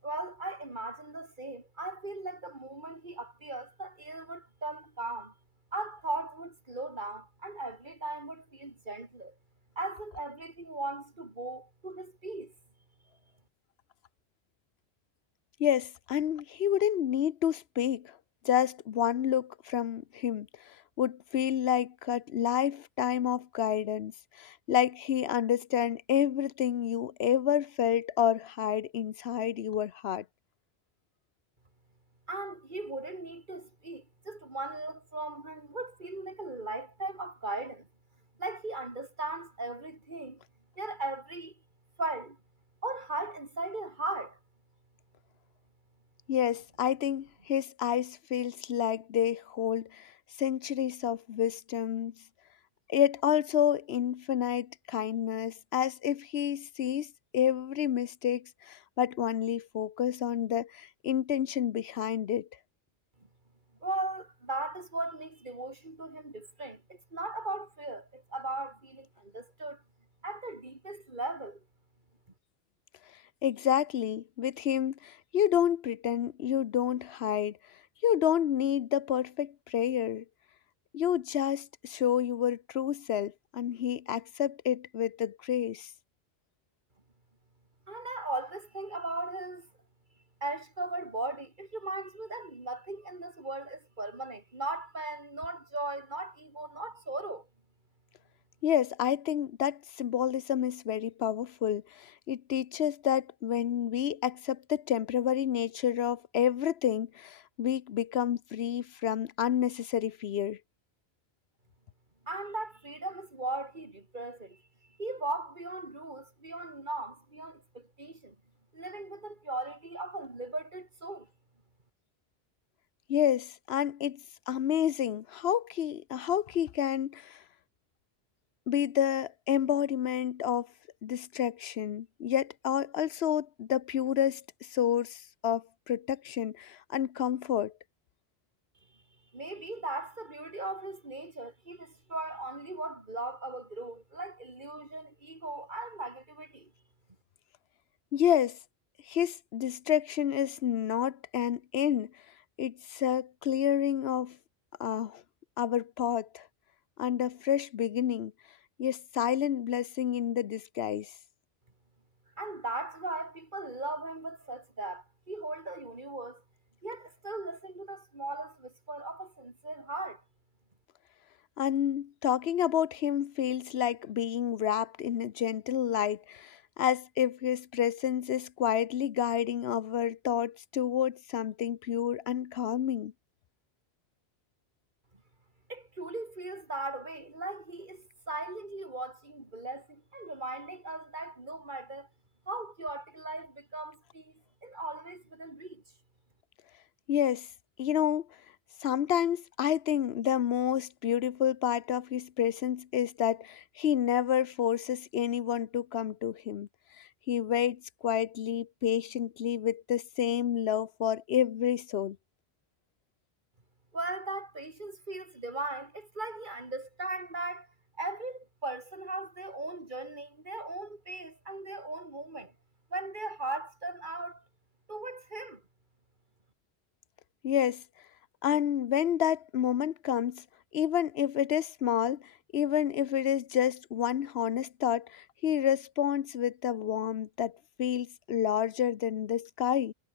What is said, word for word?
Well, I imagine the same. I feel like the moment he appears, the air would turn calm, our thoughts would slow down, and every time would feel gentler, as if everything wants to bow to his peace. Yes, and he wouldn't need to speak. Just one look from him would feel like a lifetime of guidance, like he understands everything you ever felt or hide inside your heart. And he wouldn't need to speak. Just one look from him would feel like a lifetime of guidance. Like he understands everything, your every felt or hide inside your heart. Yes, I think his eyes feels like they hold centuries of wisdoms, yet also infinite kindness, as if he sees every mistakes but only focus on the intention behind it. Well, that is what makes devotion to him different. It's not about fear, it's about feeling understood at the deepest level. Exactly, with him, you don't pretend, you don't hide, you don't need the perfect prayer. You just show your true self and he accept it with the grace. And I always think about his ash covered body. It reminds me that nothing in this world is permanent. Not pain, not joy, not ego, not sorrow. Yes, I think that symbolism is very powerful. It teaches that when we accept the temporary nature of everything, we become free from unnecessary fear. And that freedom is what he represents. He walked beyond rules, beyond norms, beyond expectation, living with the purity of a liberated soul. Yes, and it's amazing how he how he can be the embodiment of distraction, yet al- also the purest source of protection and comfort. Maybe that's the beauty of his nature. He destroys only what block our growth, like illusion, ego, and negativity. Yes, his distraction is not an end, it's a clearing of uh, our path and a fresh beginning, a silent blessing in the disguise. And that's why people love him with such depth. He holds the universe, yet still listen to the smallest whisper of a sincere heart. And talking about him feels like being wrapped in a gentle light, as if his presence is quietly guiding our thoughts towards something pure and calming. It truly feels that way, like he is silently watching, blessing, and reminding us that no matter how chaotic life becomes, peace is always within reach. Yes, you know, sometimes I think the most beautiful part of his presence is that he never forces anyone to come to him. He waits quietly, patiently, with the same love for every soul. Well, that patience feels divine. It's like he understands that every person has their own journey, their own pace, and their own moment when their hearts turn out towards him. Yes, and when that moment comes, even if it is small, even if it is just one honest thought, he responds with a warmth that feels larger than the sky.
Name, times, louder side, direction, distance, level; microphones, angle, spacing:
voice 1, 0.0-5.3 5.7-9.3 9.8-12.5 32.3-37.9 38.4-40.4 40.8-41.6 42.0-42.4 42.8-44.4 63.8-69.8 70.2-71.6 87.9-89.7 90.4-97.5 112.2-114.6 115.0-118.4 118.7-121.3 139.3-146.7 162.4-166.4 166.8-170.2 185.7-192.1 192.5-194.3 194.6-195.8 213.9-217.7 218.0-222.5 222.9-224.4 224.9-225.6, right 2 dB, 50° right, 3.4 m, -38 dB
voice 2, 15.6-18.2 18.4-20.5 21.0-24.1 24.4-30.2 46.3-50.1 50.4-52.1 52.9-57.1 57.3-62.5 73.4-77.6 78.0-80.2 80.9-85.9 98.6-110.6 123.1-124.2 124.5-127.4 128.7-130.7 131.0-134.4 134.7-137.7 148.1-148.6 149.1-152.1 152.6-154.4 154.8-155.2 155.6-156.5 157.0-158.3 158.8-161.1 171.6-183.1 197.1-197.5 197.8-198.3 198.8-206.7 207.0-212.2 227.4-227.8 228.4-230.4 230.7-232.2 232.5-237.5 237.8-239.9, left 10 dB, 80° left, 1.0 m, -29 dB
omnidirectional pair, 1.0 m